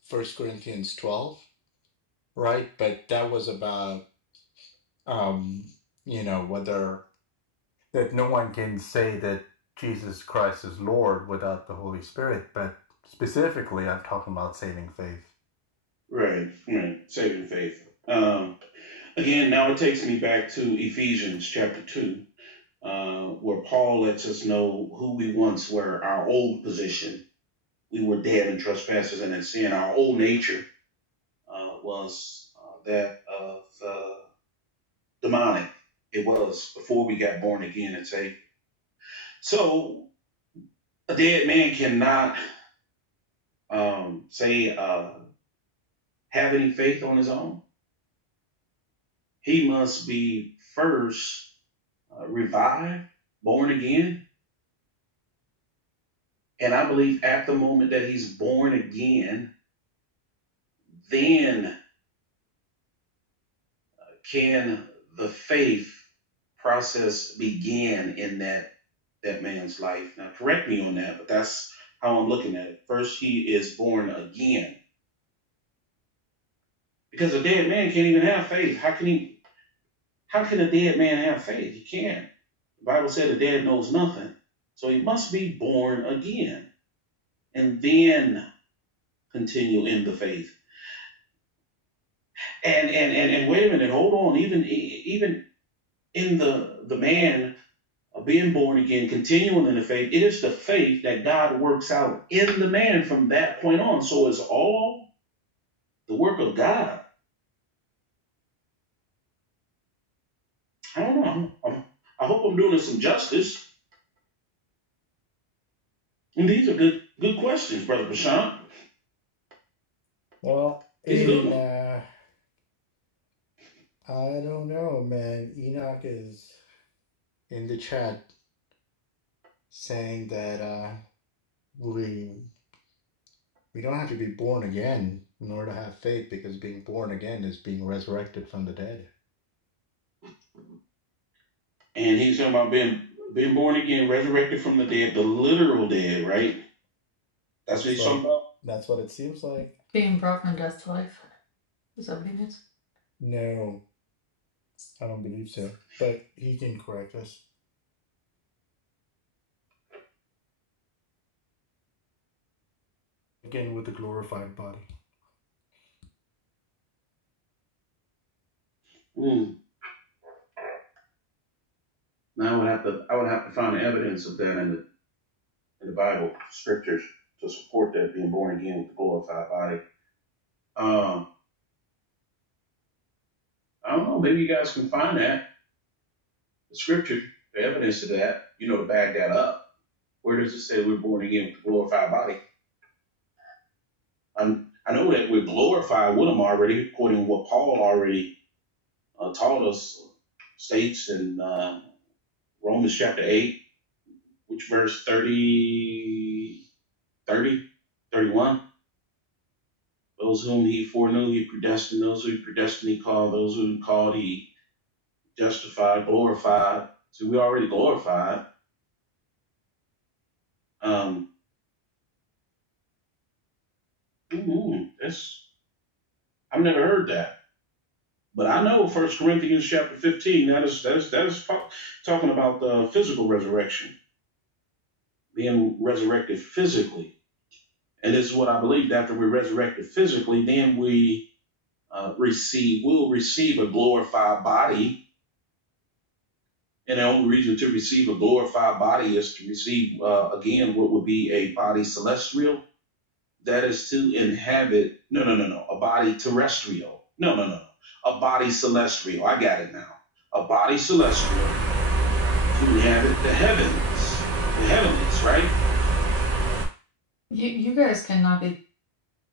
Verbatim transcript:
First Corinthians twelve, right? But that was about, um, you know, whether that no one can say that Jesus Christ is Lord without the Holy Spirit. But specifically, I'm talking about saving faith. Right, right, saving faith. Um, again, now it takes me back to Ephesians chapter two, uh, where Paul lets us know who we once were, our old position. We were dead in trespasses and in sin. Our old nature uh, was uh, that of uh, demonic. It was before we got born again and saved. So a dead man cannot um, say uh, have any faith on his own. He must be first uh, revived, born again. And I believe at the moment that he's born again, then can the faith process begin in that, that man's life. Now, correct me on that, but that's how I'm looking at it. First, he is born again. Because a dead man can't even have faith. How can he? How can a dead man have faith? He can't. The Bible said the dead knows nothing. So he must be born again and then continue in the faith. And and and, and wait a minute, hold on. Even even in the, the man being born again, continuing in the faith, it is the faith that God works out in the man from that point on. So it's all the work of God. I don't know. I'm, I hope I'm doing it some justice. And these are good good questions, Brother Prashant. Well, in, uh, I don't know, man. Enoch is in the chat saying that uh, we we don't have to be born again in order to have faith, because being born again is being resurrected from the dead. And he's talking about being being born again, resurrected from the dead, the literal dead, right? That's what he's talking about? That's what it seems like. Being brought from death to life. Is that what he means? No. I don't believe so. But he can correct us. Again, with the glorified body. Hmm. Now I would have to I would have to find evidence of that in the in the Bible scriptures to support that, being born again with the glorified body. Um, I don't know. Maybe you guys can find that the scripture, the evidence of that. You know, to back that up. Where does it say we're born again with the glorified body? I'm, I know that we're glorified with them already, according to what Paul already uh, taught us, states in uh, Romans chapter eight, which verse thirty, thirty, thirty-one. Those whom he foreknew, he predestined. Those who he predestined, he called. Those who he called, he justified, glorified. So we already glorified. Um, mm-hmm, that's, I've never heard that. But I know First Corinthians chapter fifteen, that is, that is, that is talking about the physical resurrection, being resurrected physically. And this is what I believe. After we're resurrected physically, then we uh, receive, we'll receive a glorified body. And the only reason to receive a glorified body is to receive, uh, again, what would be a body celestial. That is to inhabit, no, no, no, no, a body terrestrial. No, no, no. A body celestial. I got it now. A body celestial to inhabit the heavens. The heavens, right? You you guys cannot be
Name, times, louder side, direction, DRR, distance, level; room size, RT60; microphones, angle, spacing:
voice 1, 0.1-1.4 2.4-4.0 4.6-4.7 5.1-5.7 6.1-7.0 7.9-9.4 9.8-12.7 13.2-15.2 120.4-120.8 121.0-122.2 124.0-126.6 127.5-128.2 129.7-131.0 131.7-132.5 133.7-139.1 148.0-148.2 148.6-149.7 153.2-153.8 155.0-155.7 156.0-157.4 163.4-164.8, left 5 dB, 90° left, 5 dB, 0.9 m, -29 dB
voice 2, 16.1-17.7 18.1-22.5 22.8-27.2 27.9-30.6 31.5-34.2 35.2-35.7 36.1-38.3 39.0-40.0 41.1-42.6 43.7-45.2 46.3-47.6 49.4-50.5 50.8-51.4 52.1-53.0 53.4-54.2 56.6-59.5 61.1-61.8 64.2-65.9 66.6-68.6 69.2-74.7 77.1-79.3 80.3-82.2 82.8-84.3 84.8-86.7 87.5-88.5 89.3-90.5 90.7-91.1 92.4-95.4 96.1-97.5 98.1-105.0 106.1-107.0 110.8-111.8 112.2-113.6 116.4-118.8 121.1-121.6 141.9-146.6 147.7-148.4 155.9-156.0 169.2-169.6 170.2-170.8 172.4-174.8 175.8-177.1 177.4-179.8 180.8-181.2 183.8-185.4 186.7-187.3 187.5-189.6 190.2-192.4 193.4-193.5 194.3-198.3 199.2-200.1 200.6-201.8 202.6-203.5 204.5-206.6 207.3-207.6 208.1-208.6 210.2-214.4 215.4-216.9 217.2-218.4 220.8-221.2 224.3-225.4 226.5-227.3 228.3-233.9 235.3-237.1 238.0-241.2 241.9-245.0 246.9-252.6 253.4-259.9 260.3-261.5 262.5-264.2 264.5-265.5 265.8-265.9, right 1 dB, 65° right, -2 dB, 1.2 m, -23 dB
voice 3, 149.9-151.1 152.0-152.5 267.3-268.5, left 4 dB, 50° left, 2 dB, 0.7 m, -24 dB
sound 1, 261.0-266.7, right 2 dB, 45° right, 0.6 m, -23 dB
2.7 x 2.6 x 3.0 m, 0.32 s
omnidirectional pair, 1.1 m